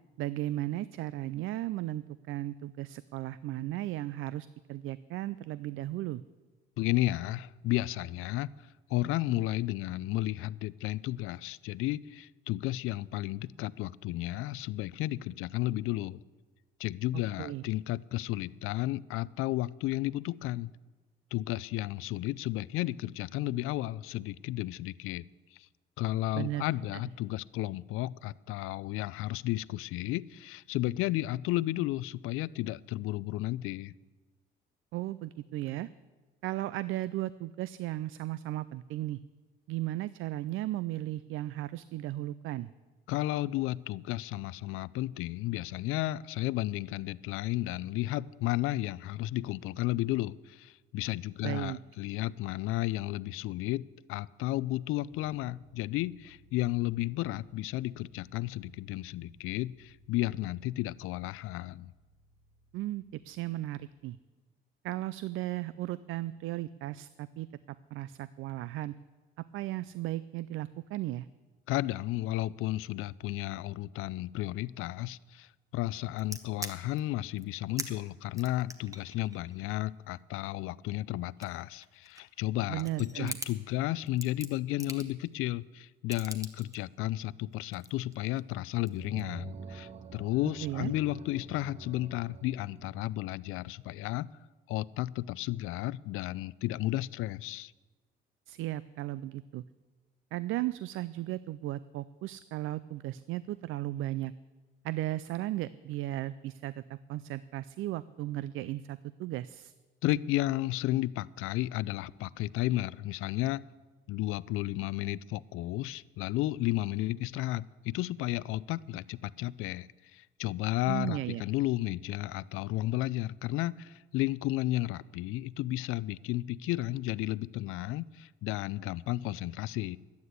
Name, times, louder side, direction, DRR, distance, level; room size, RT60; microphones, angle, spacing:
voice 1, 0.2-6.2 17.4-17.6 26.3-26.6 34.9-35.9 36.4-39.2 39.7-42.7 51.4-51.8 62.7-64.2 64.8-67.5 67.9-68.9 69.4-71.3 82.7-83.4 90.6-90.9 98.5-99.6 100.3-104.3 104.8-109.7 120.9-121.4, right 15 dB, 75° right, 17 dB, 0.4 m, -35 dB
voice 2, 6.8-8.5 8.9-16.2 16.8-20.7 21.3-25.2 26.0-33.9 43.1-61.9 71.7-94.3 94.7-97.7 110.0-113.6 114.1-130.0, left 16 dB, 80° left, 20 dB, 0.4 m, -33 dB
sound 1, 55.1-63.8, left 1 dB, 20° left, 1.2 m, -62 dB
sound 2, 76.2-77.0 77.4-77.5 77.8-77.9 78.3-80.7 81.2-82.4 82.7-83.5 84.1-85.3 86.1-86.8 87.5-88.5 88.9-89.2, right 2 dB, 15° right, 1.2 m, -43 dB
sound 3, 88.6-93.2, right 4 dB, 30° right, 0.8 m, -47 dB
12.0 x 9.5 x 8.1 m, 1.3 s
cardioid pair, 105°, 21 cm